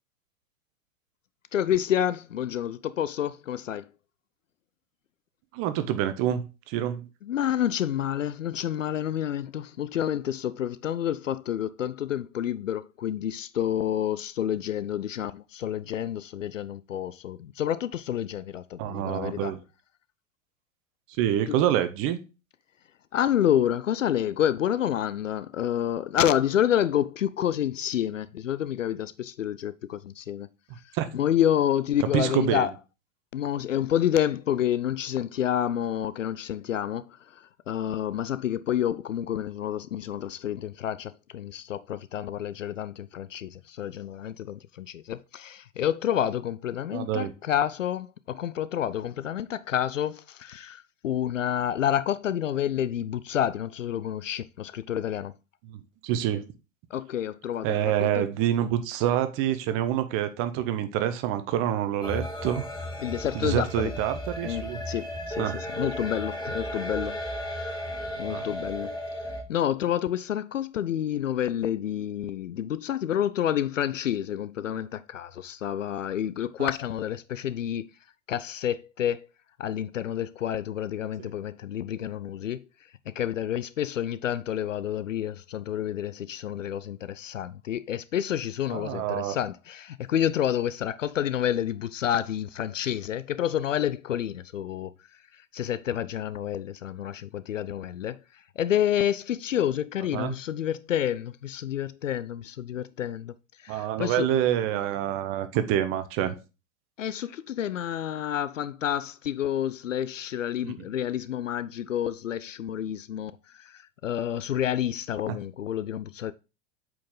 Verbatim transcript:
Ciao Cristian, buongiorno, tutto a posto? Come stai? Ma tutto bene, tu, Ciro? Ma non c'è male, non c'è male, non mi lamento. Ultimamente sto approfittando del fatto che ho tanto tempo libero, quindi sto, sto leggendo, diciamo. Sto leggendo, sto viaggiando un po', sto- soprattutto sto leggendo in realtà, ti dico la Ah, verità. beh, sì, Tu- cosa leggi? Allora, cosa leggo? Eh, buona domanda. Eh, allora, di solito leggo più cose insieme, di solito mi capita spesso di leggere più cose insieme. Ma io ti dico la Capisco bene. verità, mo è un po' di tempo che non ci sentiamo, che non ci sentiamo, eh, ma sappi che poi io comunque me ne sono, mi sono trasferito in Francia, quindi sto approfittando per leggere tanto in francese, sto leggendo veramente tanto in francese, e ho trovato Ah, completamente a dai. caso, ho, comp- ho trovato completamente a caso una, la raccolta di novelle di Buzzati, non so se lo conosci, lo scrittore italiano. Sì, sì. Ok, ho trovato una raccolta, Eh, Dino Buzzati, ce n'è uno che è tanto che mi interessa, ma ancora non l'ho letto. Il Il deserto dei deserto dei Tartari. Tartari è Mm, su... sì, sì, sì, sì, Ah, molto bello, molto bello, molto ah. bello. No, ho trovato questa raccolta di novelle di, di Buzzati, però l'ho trovata in francese completamente a caso. Stava, i- qua c'hanno delle specie di cassette all'interno del quale tu praticamente puoi mettere libri che non usi. E capita che spesso ogni tanto le vado ad aprire soltanto per vedere se ci sono delle cose interessanti. E spesso ci sono cose Ah, interessanti. E quindi ho trovato questa raccolta di novelle di Buzzati in francese, che però sono novelle piccoline, su sei sette pagine a novelle, saranno una cinquantina di novelle. Ed è sfizioso, è carino, mi ah. sto divertendo, mi sto divertendo, mi sto divertendo. Ma Poi su, novelle a che tema? Cioè, è su tutto tema fantastico, slash reali- mm, realismo magico, slash umorismo, eh, surrealista comunque, quello di non Buzzati.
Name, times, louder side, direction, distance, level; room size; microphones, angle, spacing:
voice 1, 1.5-3.9 7.3-19.5 21.5-21.6 23.1-30.5 31.1-32.7 33.3-55.3 56.9-58.3 63.0-63.9 64.4-67.2 67.7-68.9 69.5-77.9 78.3-79.2 79.6-82.6 83.1-94.9 95.5-98.2 98.6-103.3 103.6-104.3 107.0-116.3, left 10 dB, 75° left, 0.5 m, -29 dB
voice 2, 5.5-7.1 18.8-19.6 21.1-22.2 30.9-31.1 32.1-32.7 46.9-47.3 55.6-56.4 57.6-62.7 63.3-64.8 65.4-65.6 68.3-68.4 76.6-76.7 81.2-81.3 88.7-89.4 100.1-100.3 103.7-106.3 110.6-110.7, right 11 dB, 35° right, 1.0 m, -27 dB
sound 1, 62.0-69.4, left 1 dB, 10° left, 3.0 m, -34 dB
8.4 x 4.7 x 3.8 m
figure-of-eight pair, 90°, 38 cm